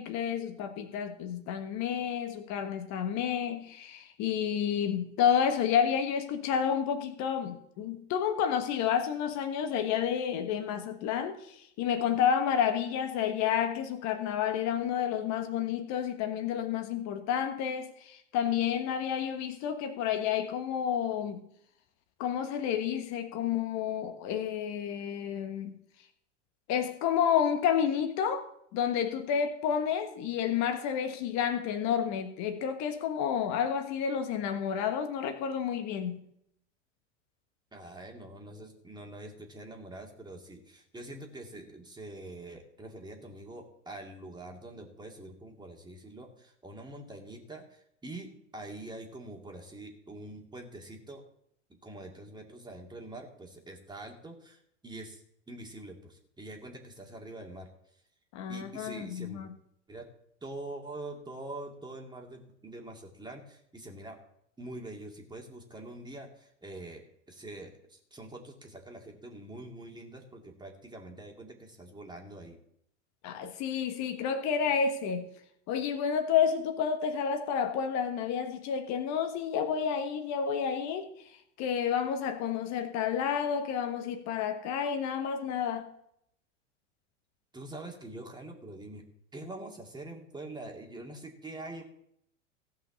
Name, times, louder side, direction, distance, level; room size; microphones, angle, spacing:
voice 1, 0.0-21.4 22.2-25.7 26.7-28.4 28.7-36.2 58.3-59.5 73.2-75.3 75.7-81.1 81.6-85.9, left 8 dB, 45° left, 1.4 m, -30 dB
voice 2, 37.7-51.2 51.7-55.2 55.5-57.7 58.5-59.4 59.9-60.1 60.4-64.2 64.6-67.0 67.3-72.6 87.5-89.0 89.3-91.8, right 2 dB, 10° right, 2.4 m, -45 dB
15.5 x 5.6 x 7.1 m
hypercardioid pair, 90°, 38 cm